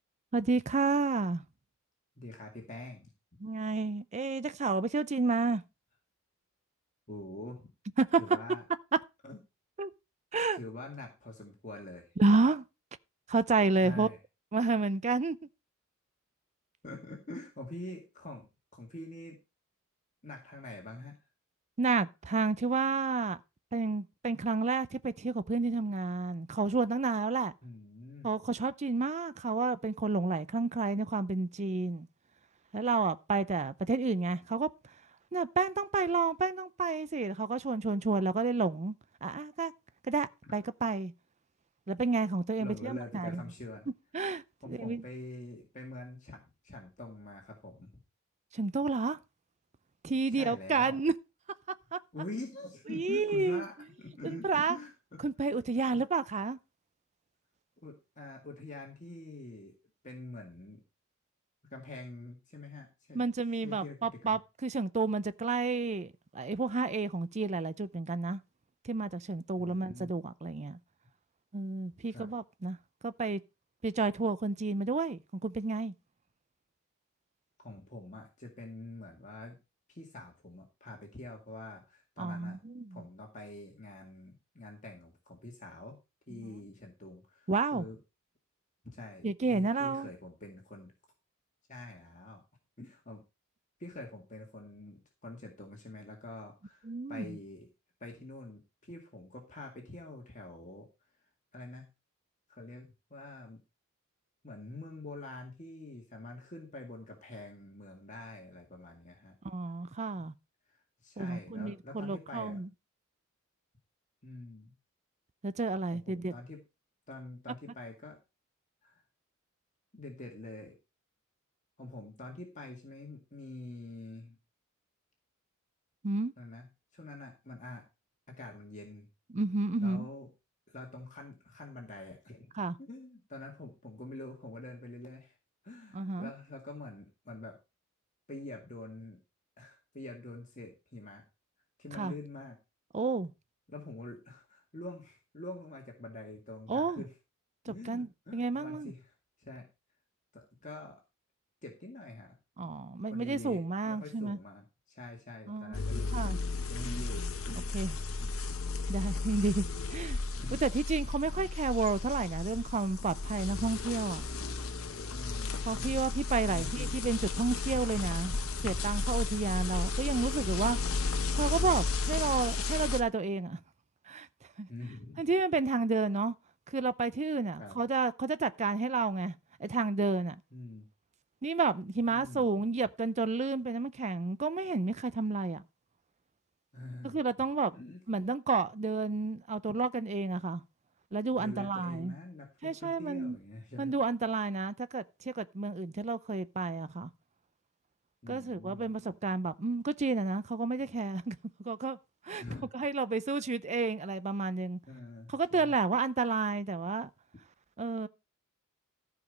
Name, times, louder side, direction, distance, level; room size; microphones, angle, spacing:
voice 1, 0.3-1.4 3.4-5.6 8.0-8.4 9.8-9.9 10.3-10.6 12.2-12.6 13.3-14.1 14.5-15.4 21.8-23.4 23.7-27.5 28.2-32.1 32.7-34.7 35.3-38.9 39.2-39.7 40.1-41.1 41.9-43.4 44.1-44.4 44.7-45.0 48.5-49.2 50.0-51.1 51.9-52.0 52.9-53.6 54.2-54.8 55.2-56.6 63.1-68.4 68.8-70.8 71.5-72.8 73.0-73.4 73.8-75.9 82.2-83.0 87.5-87.9 89.2-90.1 96.8-97.4 109.4-110.3 111.2-112.7 115.4-116.3 126.0-126.3 129.3-130.1 132.5-132.8 135.9-136.3 142.0-142.1 142.9-143.3 146.7-147.0 147.7-148.9 152.6-154.4 155.5-156.4 157.7-158.0 158.9-160.2 160.5-164.2 165.7-168.3 168.6-170.8 171.3-173.6 174.1-174.3 174.6-174.7 175.2-176.3 176.7-179.3 179.6-180.4 181.4-185.6 187.0-187.7 188.1-190.6 191.1-192.1 192.6-193.4 193.8-197.1 198.3-201.4 201.6-202.0 202.2-202.4 202.7-204.8 205.3-207.1 207.8-208.1, right 4 dB, 35° right, 0.5 m, -31 dB
voice 2, 2.2-3.1 7.1-7.7 8.2-8.6 9.2-9.4 10.5-12.1 13.8-14.2 16.8-19.4 20.2-21.1 27.6-28.3 42.6-43.9 44.6-47.9 50.4-51.0 52.1-55.2 55.5-55.6 55.9-56.1 57.8-59.7 60.0-60.8 61.7-63.2 63.6-64.4 69.6-70.1 72.1-72.3 77.6-79.6 79.9-82.6 82.9-86.0 86.3-88.0 88.8-90.9 91.7-92.4 92.8-93.2 93.8-97.7 98.0-100.9 101.5-101.9 102.5-103.6 104.4-109.3 111.0-112.6 114.2-114.7 115.9-116.6 117.1-118.2 118.8-119.0 119.9-120.7 121.8-124.4 126.4-126.7 126.9-127.8 128.3-129.1 129.8-130.3 130.7-132.5 132.8-135.4 135.6-137.6 138.3-139.2 139.6-141.2 141.8-142.6 143.7-147.1 147.7-149.1 149.4-149.7 150.3-151.0 151.6-152.4 152.6-152.8 153.1-157.9 158.4-158.5 160.3-160.7 161.3-161.5 165.1-166.0 166.4-167.0 174.7-175.2 177.6-177.8 180.5-180.9 182.1-182.5 186.7-187.2 187.7-188.0 191.4-193.9 198.2-198.9 202.4-202.7 204.9-205.7, left 2 dB, 35° left, 2.0 m, -46 dB
sound 1, 155.7-173.0, left 3 dB, 75° left, 1.0 m, -34 dB
14.0 x 5.2 x 5.2 m
head